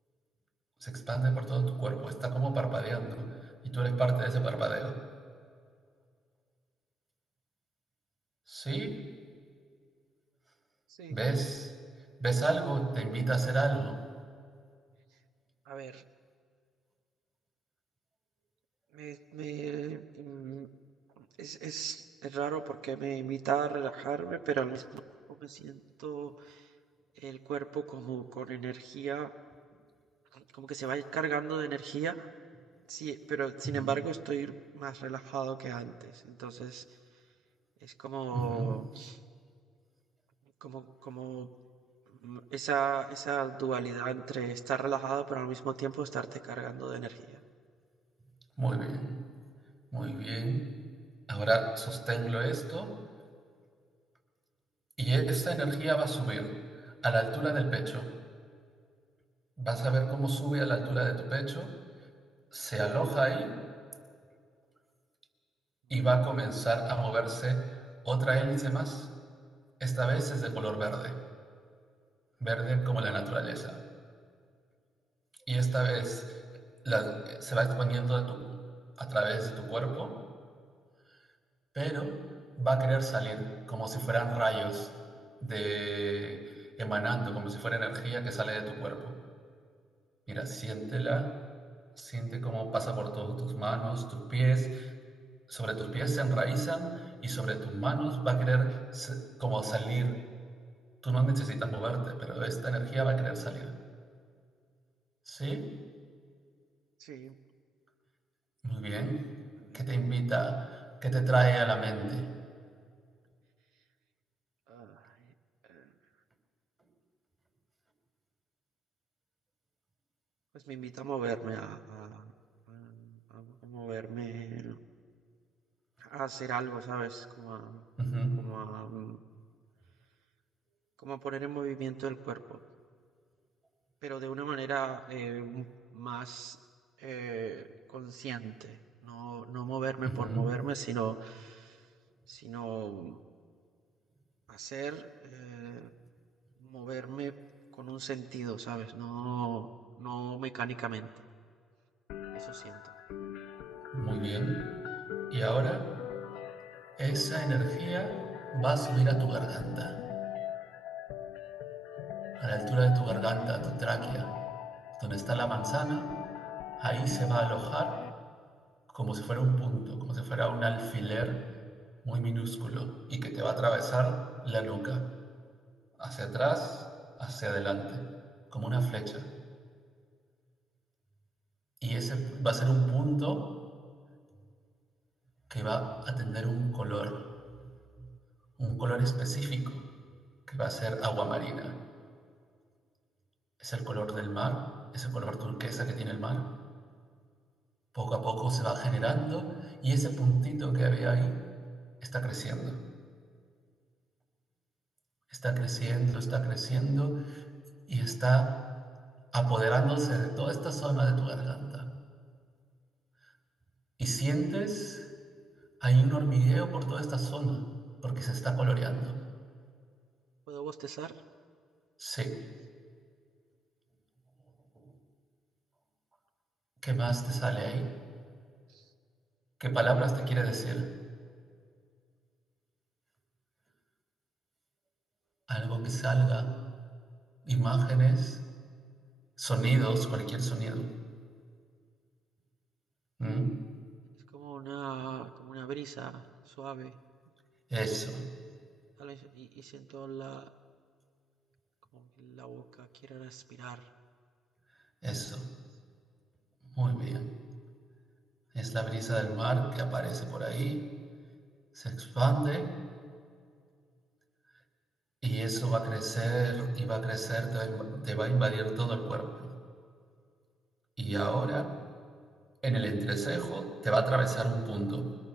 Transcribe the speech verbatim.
Se expande por todo tu cuerpo, está como parpadeando y tú eres parte de ese parpadeo. ¿Sí? Sí. ¿Ves? ¿Ves algo? ¿Te invita a hacer algo? A ver, me, me, mm, es, es raro porque me invita a relajarme, pero al mismo tiempo me siento el cuerpo como con energía, como que se va cargando de energía. Sí, pero sin embargo estoy más relajado que antes. Entonces es como, Ujú. como, como mm, esa, esa dualidad entre estar relajado, pero al mismo tiempo estarte cargando de energía. Muy bien, muy bien. Ahora sosténlo esto y esa energía va a subir a la altura del pecho. Vas a ver cómo sube a la altura de tu pecho, se aloja ahí y va a comenzar a moverse otra hélice más. Esta vez es de color verde, verde como la naturaleza. Y esta vez la, se va exponiendo de tu, a través de tu cuerpo, pero va a querer salir como si fueran rayos de emanando, como si fuera energía que sale de tu cuerpo. Mira, siéntela, siente cómo pasa por todas tus manos, tus pies, sobre tus pies se enraizan y sobre tus manos va a querer como salir. Tú no necesitas moverte, pero esta energía va a querer salir. ¿Sí? Sí. Muy bien. ¿Qué te invita? ¿Qué te trae a la mente? Ay, eh, pues me invita a moverme, a, a- a- a moverme, a hacer algo, ¿sabes? Como a, Ujú. como a, mm, como a poner en movimiento el cuerpo, pero de una manera eh, un- más eh, consciente. No, no moverme por Ujú. moverme, sino, sino hacer, eh, moverme con un sentido, ¿sabes? No, no mecánicamente. Eso siento. Muy bien. Y ahora esa energía va a subir a tu garganta, a la altura de tu garganta, a tu tráquea, donde está la manzana. Ahí se va a alojar como si fuera un punto, como si fuera un alfiler muy minúsculo y que te va a atravesar la nuca, hacia atrás, hacia adelante, como una flecha. Y ese va a ser un punto que va a tener un color, un color específico, que va a ser agua marina. Es el color del mar, ese color turquesa que tiene el mar. Poco a poco se va generando y ese puntito que había ahí está creciendo. Está creciendo, está creciendo y está apoderándose de toda esta zona de tu garganta. Y sientes, hay un hormigueo por toda esta zona, porque se está coloreando. ¿Puedo bostezar? Sí. ¿Qué más te sale ahí? ¿Qué palabras te quiere decir? Algo que salga, imágenes, sonidos, cualquier sonido. ¿Mm? Es como una, como una brisa suave. Eso. ¿Vale? Y, y siento la, como que la boca quiere respirar. Eso. Muy bien. Es la brisa del mar que aparece por ahí, se expande y eso va a crecer y va a crecer, te va a invadir todo el cuerpo. Y ahora, en el entrecejo, te va a atravesar un punto.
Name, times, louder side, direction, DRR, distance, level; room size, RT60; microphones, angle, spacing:
voice 1, 0.8-3.3 3.6-5.0 8.5-9.0 11.1-11.7 12.2-14.0 33.6-33.9 38.3-38.7 48.6-49.3 49.9-50.7 51.3-53.0 55.0-56.6 57.0-58.1 59.6-61.7 62.5-63.5 65.9-67.7 68.0-69.1 69.8-71.2 72.4-73.8 75.5-76.4 76.8-78.5 79.0-80.2 81.7-82.2 82.6-84.9 85.4-86.4 86.8-89.1 90.3-91.3 92.0-94.9 95.5-100.2 101.0-103.7 105.3-105.7 108.6-109.4 109.7-112.3 128.0-128.4 140.0-140.5 153.9-154.6 155.3-155.9 157.0-158.2 158.5-160.0 162.3-164.3 165.0-166.1 166.8-168.0 168.9-171.4 172.0-175.1 176.0-176.8 177.2-178.1 178.5-179.4 181.8-183.5 185.5-187.2 188.0-188.1 188.6-189.8 190.5-191.8 193.6-196.5 197.9-201.4 202.0-202.8 205.4-207.4 207.9-208.7 209.3-211.9 214.0-215.1 215.8-217.7 218.0-219.2 222.0-222.4 226.8-228.0 229.6-230.9 235.5-236.6 237.4-238.4 239.4-240.9 243.2-243.7 247.7-248.3 255.0-255.5 256.7-257.3 258.5-260.9 261.8-262.7 265.2-269.6 271.0-271.7 272.6-275.2, right 3 dB, 35° right, 5 dB, 3.9 m, -30 dB
voice 2, 15.7-16.0 18.9-20.7 21.2-25.0 25.3-26.7 27.2-29.3 30.3-32.3 32.9-36.8 37.8-39.2 40.6-41.5 42.1-47.4 107.0-107.4 109.6-109.8 114.7-115.1 115.7-115.9 120.5-122.3 122.7-124.8 126.0-127.8 128.4-129.2 131.0-132.6 134.0-135.7 135.9-136.6 137.0-138.8 139.0-141.8 142.3-143.2 144.5-145.9 146.6-147.3 147.7-149.7 150.0-151.1 152.3-152.8 220.5-221.2 228.7-228.8 236.4-236.8 244.3-246.9 249.0-250.5 251.9-253.9, right 7 dB, 80° right, 9 dB, 1.0 m, -37 dB
sound 1, 152.1-168.1, left 11 dB, 80° left, 0.7 m, -41 dB
21.5 x 21.0 x 7.1 m, 2.1 s
hypercardioid pair, 55°, 0 cm